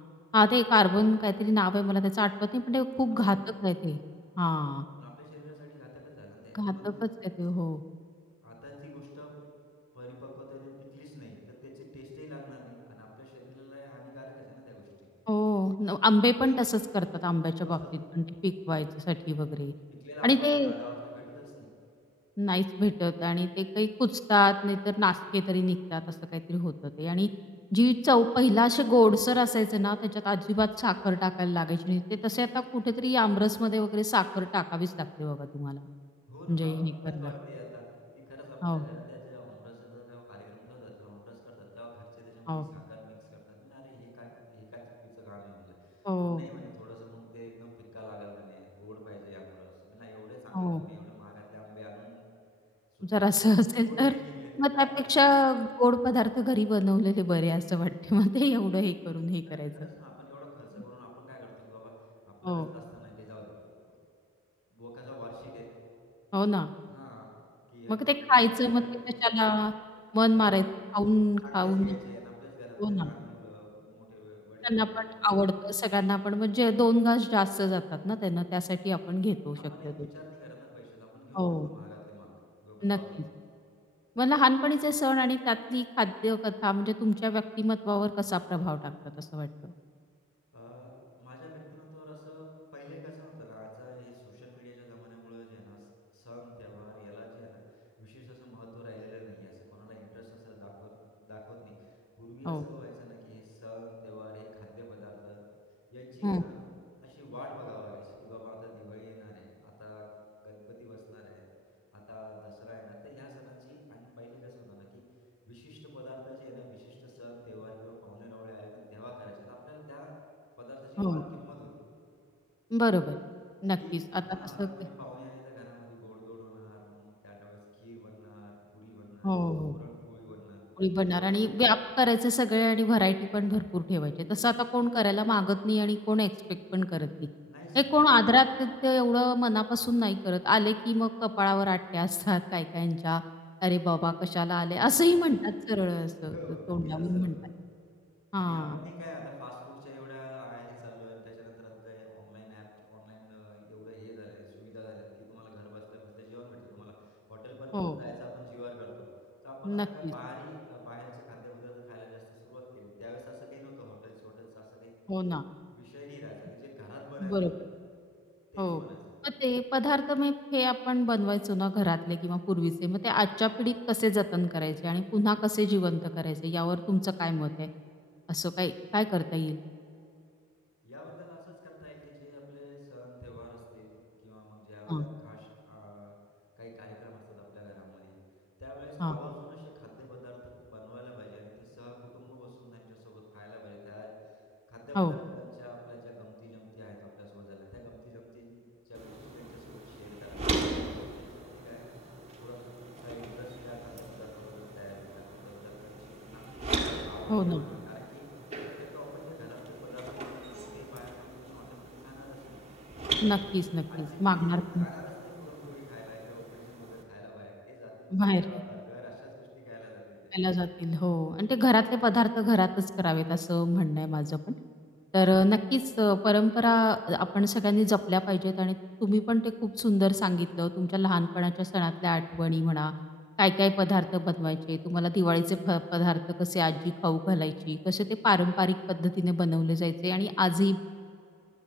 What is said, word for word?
हां, ते कार्बन काहीतरी नाव आहे मला त्याचं आठवत नाही, पण ते खूप घातक आहे ते. हां, आपल्या शरीरासाठी घातकच आहे आणि त्याच्यामधून घातकच आहे ते. हो. आता ती गोष्ट परिपक्वतेने पिकलीच नाही, तर त्याची टेस्टही लागणार नाही आणि आपल्या शरीरालाही हानिकारकच आहे ना त्या गोष्टी. हो. न आंबे पण तसंच करतात आंब्याच्या बाबतीत तसंच पण ते पिकवायच्यासाठी वगैरे पिकलेला आणि आंबा ते तर झाडावरनं भेटतच नाही. नाहीच भेटत आणि ते काही कुचतात, नाहीतर नासके तरी निघतात, असं काहीतरी होतं ते आणि जी चव पहिला असे गोडसर असायचे ना, त्याच्यात अजिबात साखर टाकायला लागायची नाही. ते तसे आता कुठेतरी आमरसमध्ये वगैरे साखर टाकावीच लागते बघा तुम्हाला. हो ना, म्हणजे मला हे खूपच करायला. वाटते आता, की खरंच आपल्या हो, घरात जेव्हा आमरसाचा जेव्हा कार्यक्रम ठेवतात, जेव्हा आमरस करतात, तेव्हा घरचे त्याच्यामध्ये हो, साखर मिक्स करतात. म्हणे, "अरे हे काय हे काय चुकीचं काम आहे?" म्हणलं. हो, "नाही," म्हणे, "थोडंसं मग ते एकदम फिक्का लागेल," म्हणे, "गोड पाहिजे आमरस." म्हणलं, "एवढे चांगले हो. तुम्ही एवढे महागातले आंबे आणून सुद्धा जर तुम्ही असं इतके असेल गोड तर नाही केले, तर मग काय त्यापेक्षा करणार?" गोड पदार्थ घरी बनवलेले बरे असं वाटते. मग ते एवढं हे करून हे नाही करायचं. खरंच ना, आपण एवढा खर्च करून आपण काय करतो, की बाबा आपलं हो, कसं असतं ना, की जाऊ दे, व कसं वार्षिक आहे. हो ना. हां, की मग ते आपण खायचं मग ते कशाला मन मारायचं खाऊन, आपलेच खाऊन घ्यायचे आणि आपल्याच हो घरातले ना. लहान मुलं, मोठे व वडील त्यांना पण वगैरे आवडतं सगळ्यांना पण म्हणजे दोन घास जास्त जातात ना त्यांना त्यासाठी आपण घेतो आपण एक शक्यतो. विचार नाही करत ना पैशाचा. आपण घेऊन हो, टाकतो महागातले महाग, की बाबा जाऊ दे. नक्कीच. मग लहानपणीचे सण आणि त्यातली खाद्यकथा म्हणजे तुमच्या व्यक्तिमत्त्वावर कसा प्रभाव टाकतात असं वाटतं? अ, माझ्या व्यक्तिमत्त्वावर असं पहिले कसं नव्हतं का, आता हे सोशल मीडियाच्या जमान्यामुळं जे आहे ना, स सण, त्योहार याला जे आहे ना, विशेष असं महत्त्व राहिलेलं नाही आहे. असं कोणाला इंटरेस्ट असं दाखवत दाखवत नाही. पूर्वी हो. असं व्हायचं ना, की हे सण, त्योहार, हे खाद्यपदार्थ यांची आहे हं. ना, अशी वाट बघावं लागायची, की बाबा आता दिवाळी येणार आहे, आता गणपती बसणार आहेत, आता दसरा येणार. तर ह्या सणांची आणि पहिले कसं होतं ना, की विशिष्ट पदार्थ जे आहे ना, विशिष्ट सण, त्योहार किंवा पाहुणे-रावळे आले ना, तेव्हा करायचे. तर आपल्याला त्या पदार्थाची फार हो. किंमत होती, बरोबर. की नक्कीच. आता हां, तसं की कोणी पाहुणे आले तर घरामध्ये गोड-धोड होणार. मग त्यावेळेस खीर बनणार, पुरी बनणार, हो, हो. पुरणपोळी बनणार. पोळी बनणार आणि व्याप करायचे सगळे आणि व्हरायटी पण भरपूर ठेवायचे. तसं आता कोण करायला मागत नाही आणि कोण एक्सपेक्ट पण करत नाही. नाहीच हे कोण करत. आदरातिथ्य एवढं मनापासून नाही करत. आले की मग कपाळावर आठ्या असतात काही-काहींच्या. "अरे बाबा कशाला आले?" असंही म्हणतात सरळ असं हो, अगदी तोंडावरून तसं. म्हणतात. आणि हां. आपणही काय आता फास्ट फूडच्या एवढ्या आ हे चाललो आहे आणि त्याच्यानंतर आता काय ऑनलाईन ॲप, ऑनलाईन एवढं हे झालं सुविधा झाल्यात, की तुम्हाला घर बसल्या-बसल्या जेवण भेटतं तुम्हाला. हॉटेलपर्यंत हो. जायचं आपण जीवावर करतो. तर आपण आता काय नक्कीच. बाहेरही अ, बाहेरचे खाद्यपदार्थ खायला जास्त सुरुवात केली. त्यावेळेस असं काही नव्हतं हॉटेल्स-वॉटेल्स असं काही हो ना. विषय नाही राहायचा, की जे घरात बनायचं बरोबर. हो. तेच बनायचं. मग ते पदार्थ मग हे आपण बनवायचो ना घरातले किंवा पूर्वीचे, मग ते आजच्या पिढीत कसे जतन करायचे आणि पुन्हा कसे जिवंत करायचे यावर तुमचं काय मत आहे? असं काही काय करता येईल? याबद्दल असंच करता येईल, की जे आपले सण त्योहार असतील किंवा मग जे हां, आपल्या खास अ, काही कार्यक्रम असतात आपल्या घरामध्ये, त्यावेळेस हां. आवर्जून असे खाद्यपदार्थ बनवायला पाहिजे आणि ते सहकुटुंब बसून त्यांच्यासोबत खायला पाहिजे. त्या हो. खाद्यपदार्थांच्या आपल्या ज्या गमती-जमती आहेत आपल्यासोबत झाल्या, त्या गमती-जमतीच्या गोष्टी त्यांच्यासोबत शेअर करायला पाहिजे. ज्याच्याने काय थोडासा इंटरेस्टही त्या खाद्यपदार्थाबद्दल तयार होईल. त्या खाद्यपदार्थांची नाती हो आवडही ना. वाढणार. कारण की शक्यतो आपण जे घरातले पदार्थ बनवतो, ते काही बाहेरून कोणी हॉटेलमध्ये खाणारच नाही. नक्कीच, आणि नक्कीच. जे मागणार कोणी पण जाणारच नाही पुरणपोळी खायला किंवा उकडीचे मोदक खायला बाहेर. ते जातील बाहेर. पिझ्झा, बर्गर अशाच गोष्टी खायला जातील ते. खायला जातील. हो आणि ते घरातले पदार्थ घरातच करावेत असं म्हणणं आहे माझं पण. तर अ, नक्कीच अ, परंपरा आपण सगळ्यांनी जपल्या पाहिजेत आणि तुम्ही पण ते खूप सुंदर सांगितलं. तुमच्या लहानपणाच्या सणातल्या आठवणी म्हणा, काय-काय पदार्थ बनवायचे, तुम्हाला दिवाळीचे प पदार्थ कसे आजी खाऊ घालायची, कसे ते पारंपरिक पद्धतीने बनवले जायचे आणि आजही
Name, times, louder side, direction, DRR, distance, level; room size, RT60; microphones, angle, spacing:
voice 1, 0.3-3.4 3.6-4.0 4.4-4.8 6.5-7.8 15.3-17.8 18.2-19.7 20.2-20.7 22.4-26.0 26.3-27.3 27.7-35.8 36.5-37.3 38.6-38.8 42.5-42.6 46.0-46.4 50.5-50.8 53.0-54.1 54.6-59.7 62.4-62.7 66.3-66.7 67.9-68.8 69.2-69.7 70.1-70.6 70.9-71.9 72.8-73.1 74.6-79.6 79.8-79.9 81.3-81.7 82.8-83.0 84.2-88.9 89.2-89.7 102.5-102.6 106.2-106.4 121.0-121.2 122.7-123.2 123.6-124.0 124.6-124.7 129.2-129.7 130.8-137.1 137.7-143.2 143.6-146.3 146.7-147.3 148.3-148.8 157.7-158.0 159.6-160.1 165.1-165.4 167.2-167.5 168.6-168.8 169.2-177.7 178.3-179.6 184.9-185.1 189.0-189.1 195.0-195.1 207.3-207.6 213.2-213.8 214.2-214.9 218.1-218.4 220.3-224.4 225.1-232.9 233.4-240.8, left 2 dB, 15° left, 13 dB, 0.7 m, -26 dB
voice 2, 2.9-3.4 3.6-3.7 4.4-4.7 5.0-7.0 8.4-9.4 9.9-15.1 17.6-17.9 19.9-21.7 36.3-37.8 38.1-52.2 52.9-53.5 53.8-55.4 59.5-63.5 64.7-65.7 66.9-67.3 67.7-68.0 68.3-69.2 70.2-70.5 71.4-75.0 79.5-82.3 82.6-83.2 90.5-105.5 105.9-106.6 107.0-110.1 110.4-111.4 111.9-115.0 115.5-120.1 120.6-121.7 123.8-130.6 131.1-131.3 137.4-138.0 144.8-145.3 146.2-147.5 148.4-159.1 159.4-164.9 165.7-167.5 168.5-169.0 180.8-186.2 186.6-188.2 188.6-202.0 202.4-202.7 203.0-206.5 207.1-212.6 213.9-220.3, left 1 dB, 75° left, 1 dB, 4.0 m, -47 dB
sound 1, 198.9-217.0, right 2 dB, 30° right, 2.0 m, -40 dB
25.0 x 12.5 x 8.5 m, 2.5 s
head